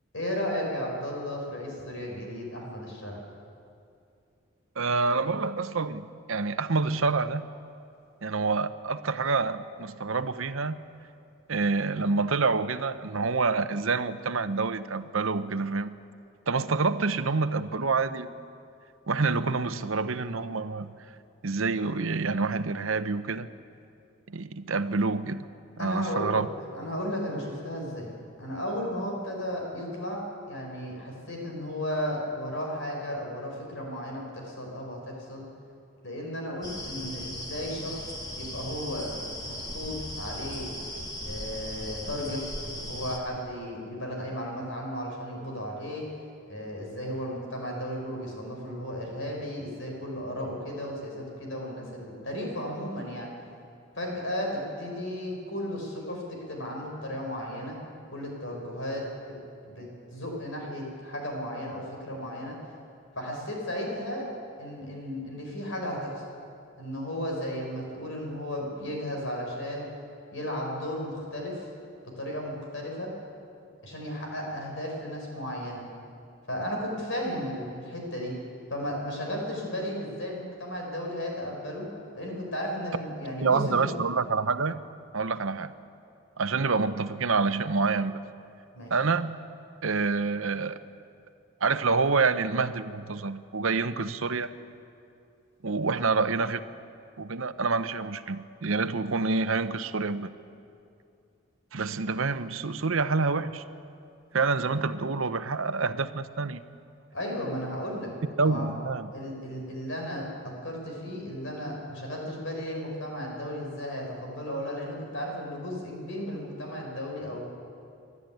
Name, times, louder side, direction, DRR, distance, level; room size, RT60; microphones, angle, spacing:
voice 1, 0.1-3.2 25.8-26.4 26.7-28.1 28.4-30.2 30.5-35.4 36.0-39.1 39.5-40.7 41.2-46.0 46.4-53.3 53.9-57.8 58.1-59.1 59.6-62.6 63.2-64.3 64.6-66.2 66.8-69.9 70.3-71.6 72.0-73.1 73.8-75.8 76.5-78.4 78.7-81.9 82.1-83.9 88.7-89.0 95.9-96.0 107.1-108.1 108.4-108.7 109.1-117.5, equal, 65° left, 0 dB, 5.4 m, -34 dB
voice 2, 4.8-7.4 8.2-10.7 11.5-15.9 16.5-18.3 19.1-20.9 21.4-23.5 24.3-25.5 25.8-26.5 83.4-84.8 85.1-85.7 86.4-88.2 88.9-89.3 89.8-90.8 91.6-94.5 95.6-96.6 97.2-100.3 101.7-103.6 104.3-106.6 108.4-109.1, right 4 dB, 75° right, 11 dB, 0.8 m, -27 dB
sound 1, 36.6-43.2, left 1 dB, 20° left, 1.8 m, -38 dB
23.5 x 12.0 x 9.2 m, 2.5 s
head